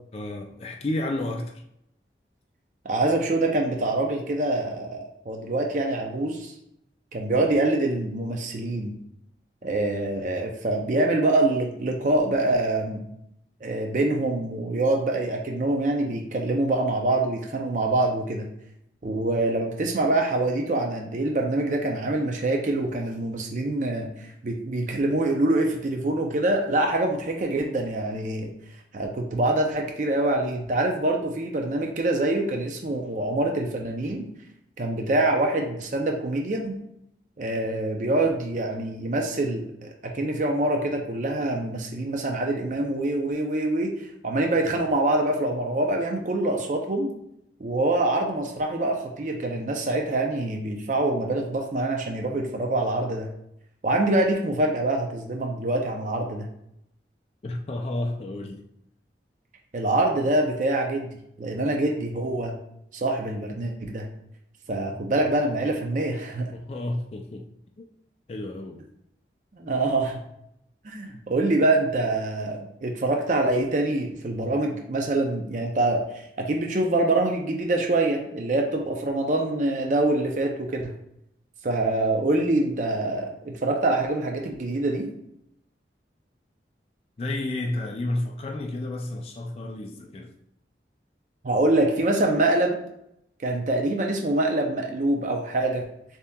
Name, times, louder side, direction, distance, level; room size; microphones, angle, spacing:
voice 1, 0.1-1.6 57.4-58.6 66.5-67.5 67.8-67.9 68.3-68.8 87.2-90.3, left 1 dB, 35° left, 0.3 m, -31 dB
voice 2, 2.8-6.5 7.1-8.9 9.6-13.0 13.6-18.5 19.0-24.1 24.4-28.5 28.9-34.2 34.8-36.7 37.4-39.9 40.1-47.1 47.6-53.3 53.8-56.5 59.7-62.5 62.9-64.1 64.7-66.5 69.6-70.2 70.8-80.9 81.6-85.1 91.4-92.8 93.4-95.8, right 2 dB, 45° right, 0.5 m, -25 dB
6.9 x 2.8 x 2.2 m
head